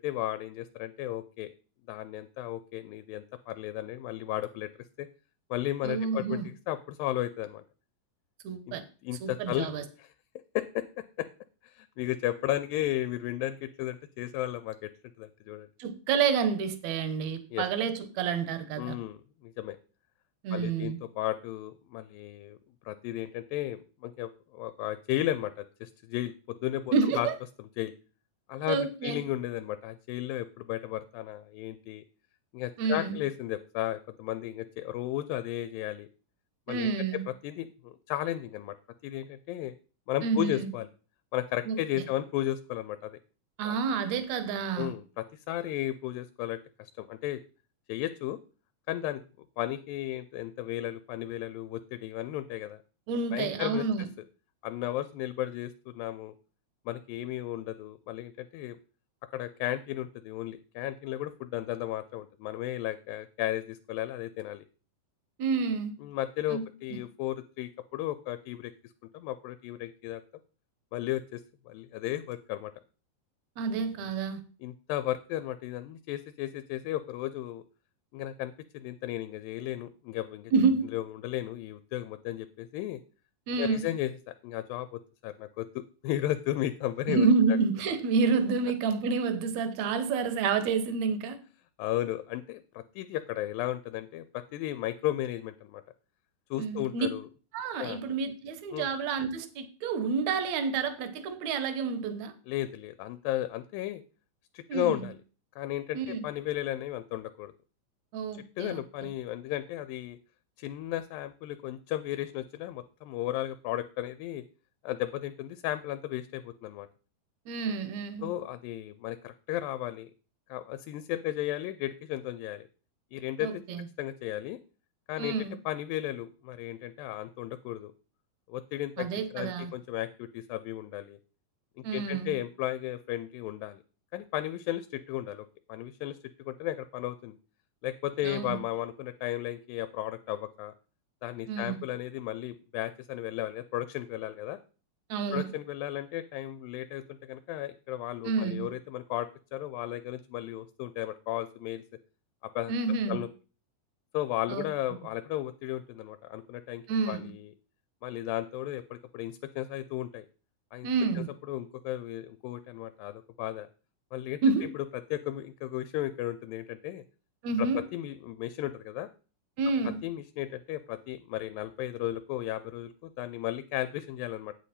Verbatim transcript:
ఇస్తే వాడేం చేస్తారంటే ఓకే. దాన్నెంత ఓకే. నీది ఎంత పర్లేదని మళ్ళీ వాడొక లెటర్ ఇస్తే, మళ్ళీ మన హుహుహుహు. డిపార్ట్‌మెంట్‌కి ఇస్తే అప్పుడు సాల్వ్ అయితదన్నమాట. In super. ఇంత సూపర్ తల్ జాబ్ అసలు. మీకు చెప్పడానికే మీరు వినడానికి ఎట్లుందంటే చేసేవాళ్ళం మాకెట్లుంటదంటే చూడండి. చుక్కలే కనిపిస్తాయండి. యెస్. పగలే చుక్కలంటారు కదా! హ్మ్. నిజమే. మళ్ళీ హ్మ్. దీంతో పాటు మళ్ళీ ప్రతీదేంటంటే మనకి ఒక జైలనమాట. Just jail. పొద్దున్నే పోతాం రాత్రొస్తాం జైల్. అలాంటి ఓకే. ఫీలింగ్ ఉండేదనమాట. ఆ జైల్‌లో ఎప్పుడు బయట పడతానా? ఏంటి? ఇంగ హ్మ్. చిరాకులేసింది ఒకసారి కొంతమంది ఇంగ చే రోజు అదే జేయాలి. హ్మ్. మళ్ళేంటంటే ప్రతీదీ హ్మ్, ఛాలెంజింగ్ అనమాట. ప్రతీదేంటంటే మనం ప్రూవ్ హుహు. జేసుకోవాలి. మనం కరెక్టే ఓకే. జేసామని ప్రూవ్ జేసుకోవాలనమాట అది. ఆ! ఆ! అదే కదా! హ్మ్. ప్రతిసారి ప్రూవ్ జేసుకోవాలంటే కష్టం. అంటే చెయ్యొచ్చు. కానీ దానికి పనికి ఎంత ఎంత వేలలు, పని వేలలు, ఒత్తిడి ఇవన్నీ ఉంటాయి గదా! ఉంటాయి. భయంకరమైన అవును. స్ట్రెస్. అన్ని అవర్స్ నిలబడి జేస్తున్నాము. మనకేమీ ఉండదు. మళ్ళేంటంటే అక్కడ క్యాంటీన్ ఉంటది ఓన్లీ. క్యాంటీన్‌లో గూడా ఫుడ్ అంతంత మాత్రమే ఉంటది. మనమే ఇలా క్యా క్యారేజ్ తీసుకెళ్ళాలి. అదే తినాలి. హ్మ్. హ్మ్. మధ్యలో ఒకటి ఓకే. నాలుగు, మూడు కప్పుడు ఒక టీ బ్రేక్ తీసుకుంటాం. అప్పుడు టీ బ్రేక్ టీ తాగుతాం. మళ్ళీ వచ్చేసి మళ్ళీ అదే వర్క్ అన్నమాట. అదే కదా! ఇంత వర్క్ అన్నమాట. ఇదన్నీ చేసి, చేసి, చేసి ఒకరోజు ఇంక నాకనిపించింది ఇంత నేనింక చేయలేను. ఇంక ఇంక ఇందులో ఉండలేను. ఈ ఉద్యోగం వద్దని చెప్పేసి ఇంక హ్మ్. రిజైన్ చేసేసా. ఇంక ఆ జాబ్ వద్దు సార్ నాకొద్దు. మీరొద్దు, మీ కంపెనీ వద్దు నాకు. మీరొద్దు, మీ కంపెనీ వద్దు సార్. చాలు సార్ సేవ చేసిందింకా. అవును. అంటే ప్రతీదీ అక్కడ ఎలా ఉంటదంటే ప్రతీదీ మైక్రో మేనేజ్‌మెంట్ అన్నమాట. చూస్తూ హ్మ్. మీ ఉంటారు. ఆ! ఆ! ఇప్పుడు మీరు చేసిన హ్మ్. జాబ్‌లో అంత స్ట్రిక్ట్‌గా ఉండాలి అంటారా? ప్రతి కంపెనీ అలాగే ఉంటుందా? లేదు. లేదు. అంత అంటే స్ట్రిక్ట్‌గా హ్మ్. ఉండాలి. కానీ ఏంటంటే హ్మ్. పని వేళలనేవి అంత ఉండకూడదు. ఓకే. స్ట్రిక్ట్‌గా నువ్వు ఓకే. పని ఎందుకంటే అది చిన్న శాంపుల్ కొంచెం వేరియేషన్ వచ్చినా మొత్తం ఓవరాల్‌గా ప్రొడక్ట్ అనేది ఆహ్, దెబ్బతింటుంది. శాంపుల్ అంతా వేస్ట్ అయిపోతుందన్నమాట. హ్మ్. హ్మ్. సో, అది మనకి కరెక్ట్‌గా రావాలి. క సిన్సియర్‌గా చేయాలి. డెడికేషన్‌తోని చేయాలి. ఈ రెండైతే ఓకే. ఖచ్చితంగా చేయాలి. కానీ హ్మ్. ఏంటంటే పని వేళలు మరి ఏంటంటే అంత ఉండకూడదు. ఒత్తిడిని అదే కదా! తగ్గించడానికి కొంచెం యాక్టివిటీస్ అవి ఉండాలి. హ్మ్. ఇంకేంటంటే ఎంప్లాయీ‌గా ఫ్రెండ్లీ ఉండాలి. కానీ పని విషయంలో స్ట్రిక్ట్‌గా ఉండాలి. ఓకే. పని విషయంలో స్ట్రిక్ట్‌గా ఉంటేనే అక్కడ పనవుతుంది. లేకపోతే వ అవును. మనం అనుకున్న టైమ్ లైన్‌కి ఆ ప్రొడక్ట్ అవ్వక, దాన్ని హ్మ్. శాంపుల్ అనేది మళ్ళీ బ్యాచెస్ అని వెళ్ళాలి కదా! ప్రొడక్షన్‌కి వెళ్ళాలి కదా! అవును. ప్రొడక్షన్‌కి వెళ్ళాలంటే టైం లేట్ అవుతుంటే గనక ఇక్కడ వాళ్ళు మళ్ళీ హ్మ్. ఎవరైతే మనకు ఆర్డర్ ఇచ్చారో వాళ్ళ దగ్గర నుంచి మళ్ళీ వస్తూ ఉంటాయన్నమాట. కాల్స్, మెయిల్స్ ఆ ప హుహు. తలనొప్పి. సో, వాళ్ళు గూడా ఓకే. వాళ్ళకి కూడా ఒత్తిడి ఉంటుందన్నమాట. అనుకున్న టైంకి హ్మ్. ఇవ్వాలి. మళ్ళీ దానికి తోడు ఎప్పటికప్పుడు ఇన్స్‌పెక్షన్స్ అయితూ ఉంటాయి. ఆ హ్మ్. ఇన్స్‌పెక్షన్స్ అప్పుడు ఇంకొక వే ఇంకొకటన్నమాట అదొక బాధ. మళ్ళీ ఏంటంటే ఇప్పుడు ప్రతి ఒక్క మి ఇంకొక విషయం ఇక్కడ ఉంటుంది. ఏంటంటే అక్కడ హుహు. ప్రతి మి మెషిన్ ఉంటది కదా! ఆ హ్మ్. ప్రతి మెషిన్ ఏంటంటే ప్రతి మరి నలభై ఐదు రోజులకో, యాభై రోజులకో దాన్ని మళ్ళీ కాలిబ్రేషన్ చేయాలన్నమాట.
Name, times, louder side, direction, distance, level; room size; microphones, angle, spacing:
voice 1, 0.0-1.5 1.9-4.7 5.0-5.1 5.5-7.6 8.7-8.8 9.0-9.7 10.0-10.1 10.6-10.8 11.2-11.3 11.6-14.9 15.2-15.7 17.5-17.7 18.8-19.8 20.5-22.6 22.9-27.3 27.6-27.9 28.5-32.0 32.5-36.1 36.7-36.9 37.3-38.8 39.0-39.8 40.1-40.9 41.3-43.2 43.6-43.8 44.7-47.4 47.9-48.4 48.9-49.2 49.6-52.8 53.3-53.9 54.6-56.3 56.9-58.8 59.3-64.6 66.0-68.7 69.1-70.2 70.9-72.7 74.6-77.6 78.1-80.5 80.9-83.0 83.6-87.3 91.8-95.8 96.5-97.2 97.8-98.0 98.7-98.9 102.5-104.0 104.5-105.2 105.6-107.5 108.3-110.2 110.6-114.4 114.8-116.9 118.2-120.1 120.5-122.7 123.1-123.5 124.0-124.6 125.1-125.4 125.7-127.9 128.5-131.2 131.8-133.8 134.1-136.2 136.5-137.3 137.8-140.7 141.2-144.6 145.3-151.8 152.4-152.7 153.1-153.3 154.1-157.5 158.0-160.3 160.7-160.9 161.2-163.7 164.1-164.4 165.1-167.0 167.6-169.1 170.0-174.5, left 14 dB, 85° left, 2.3 m, -34 dB
voice 2, 5.8-6.5 8.4-8.8 9.2-9.8 15.8-19.0 20.4-21.0 26.9-27.3 28.7-29.2 32.8-33.1 36.7-37.2 40.2-40.7 41.7-42.0 43.6-44.9 53.1-54.1 65.4-65.9 66.5-66.7 73.6-74.4 80.5-80.9 83.5-83.9 87.1-91.4 96.6-97.1 97.5-102.3 104.7-105.1 105.9-106.2 108.1-108.8 117.5-118.3 123.4-123.8 125.2-125.6 129.0-129.7 131.8-132.3 138.2-138.6 141.5-141.8 145.1-145.4 148.3-148.7 152.7-153.2 154.5-154.7 156.9-157.3 160.8-161.3 164.4-164.7 167.4-167.8 169.6-170.0, right 5 dB, 70° right, 1.9 m, -29 dB
8.3 x 7.9 x 4.2 m
omnidirectional pair, 4.0 m